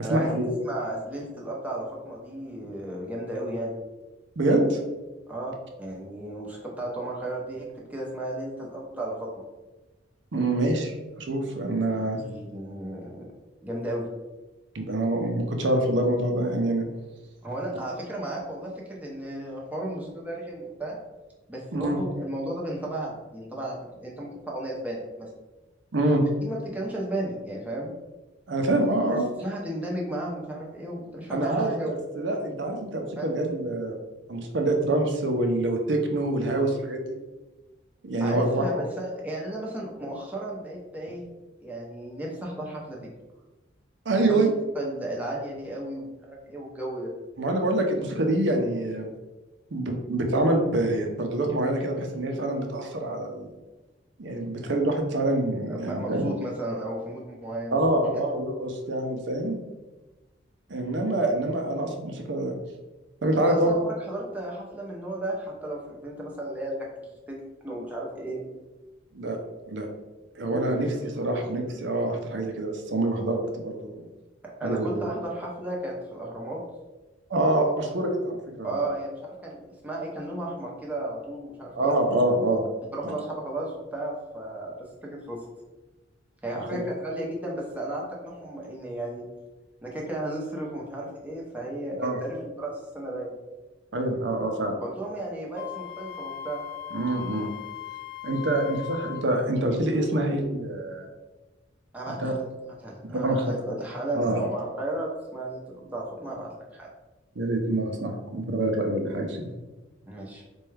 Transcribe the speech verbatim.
انا عايز اسمع سبليت اللي قطع على فاطمه دي، جامده قوي يعني. بجد. اه يعني الموسيقى بتاعت عمر خيرت دي، اكتب كده اسمها ليلة القبض على فاطمة. مم، ماشي اشوف انا. دي جامدة أوي. انا ما كنتش اعرف والله الموضوع ده يعني انا. هو أنا على فكرة معاك والله، فكرة إن حوار الموسيقى ده رخم وبتاع، بس برضو مم. الموضوع ده بينطبع بينطبع على فكرة. أنت ممكن تسمع أغنية أسباني مثلا، الناس مم. دي ما بتتكلمش أسباني يعني، فاهم؟ انا فاهم اه بس اه. تسمعها تندمج معاهم، مش عارف إيه، وأنت مش فاهم انا حاجة عارف و... بس لا، انت عارف انت الموسيقى اللي فاهم. هي ال- الموسيقى اللي هي الترانس وال- والتكنو والهاوس والحاجات دي يعني و... عارفها، و... بس أنا يعني أنا مثلا مؤخرا بقيت بقى إيه، يعني نفسي أحضر حفلة تكنو. ما ايوه. بحبش الموسيقى العالية دي قوي، ومش عارف إيه والجو ده. ما انا بقول لك الموسيقى دي يعني ب- بتتعمل بترددات معينه كده، بحس ان هي فعلا بتاثر على ال... يعني بتخلي الواحد فعلا م- فاهم. مبسوط مثلا او في مود معين اه كده. اه يرقص تعمل فاهم. انما انما انا اقصد موسيقى. طب انت انا عارف اصلا برضه. عمرك حضرت حفله من النوع ده؟ حتى لو في ايفنت مثلا اللي هي الباكج تكنو ومش عارف ايه. لا لا، هو انا نفسي ما صراحه حضرتش. نفسي اه احضر حاجه زي كده، بس عمري ما حضرت برضه حاجه انا زي كنت كده. احضر حفله كانت في الاهرامات. اه مشهوره جدا على فكره. اه هي مش عارف كان اسمها ايه، كان لونها احمر كده على طول ومش عارف ايه. اه اه اه. كنت اروح انا واصحابي خلاص وبتاع، فبس التيكت خلصت. هي حرفيا عشان كانت غاليه جدا، بس انا قعدت اقنعهم ان يعني احنا كده كده هنصرف ومش عارف ايه، فهي كانت اه تقريبا رأس السنه باين. ايوه اه اه فعلا. قلت لهم يعني فايبس مختلفه وبتاع. امم. انت انت صح، انت انت قلت لي إيه اسمها ايه ال... انت هبعتها لك هبعتها لك انا هبعت لك دلوقتي حالا. اه عمر خيرت اسمها ليلة القبض على فاطمة، هبعت لك حالا. يا ريت، ما صح ممكن اغير رايي ولا حاجه. ماشي.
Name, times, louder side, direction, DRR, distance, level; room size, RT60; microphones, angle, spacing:
voice 1, 0.1-0.5 4.4-4.8 10.3-12.2 14.7-16.8 21.7-22.0 25.9-26.2 28.5-29.2 31.3-34.0 34.3-37.0 38.0-38.8 44.1-44.5 47.4-49.1 49.7-53.5 54.2-56.3 57.7-59.6 60.7-62.5 63.2-63.8 69.1-69.4 69.7-69.9 70.4-74.1 74.6-75.0 77.3-78.7 81.7-82.7 83.0-83.1 86.5-86.8 92.0-92.2 93.9-94.8 96.9-97.5 98.2-101.1 102.1-102.4 103.0-103.5 104.1-104.5 107.4-109.5, right 1 dB, 70° right, 3 dB, 0.6 m, -26 dB
voice 2, 0.6-3.7 5.3-9.4 12.0-13.3 13.6-14.1 17.4-21.0 21.5-25.3 26.4-27.9 29.1-31.9 33.2-33.3 38.2-41.3 41.6-43.0 44.1-47.1 55.7-58.1 63.5-67.4 67.6-68.4 70.6-70.8 74.6-76.6 78.6-81.9 82.9-85.4 86.4-89.2 89.8-93.3 94.8-96.6 101.9-102.4 102.7-106.9 110.1-110.4, right 1 dB, 10° right, -4 dB, 0.7 m, -34 dB
Wind instrument woodwind instrument, 95.5-99.3, left 11 dB, 50° left, 0.4 m, -38 dB
4.3 x 2.3 x 3.2 m, 1.1 s
head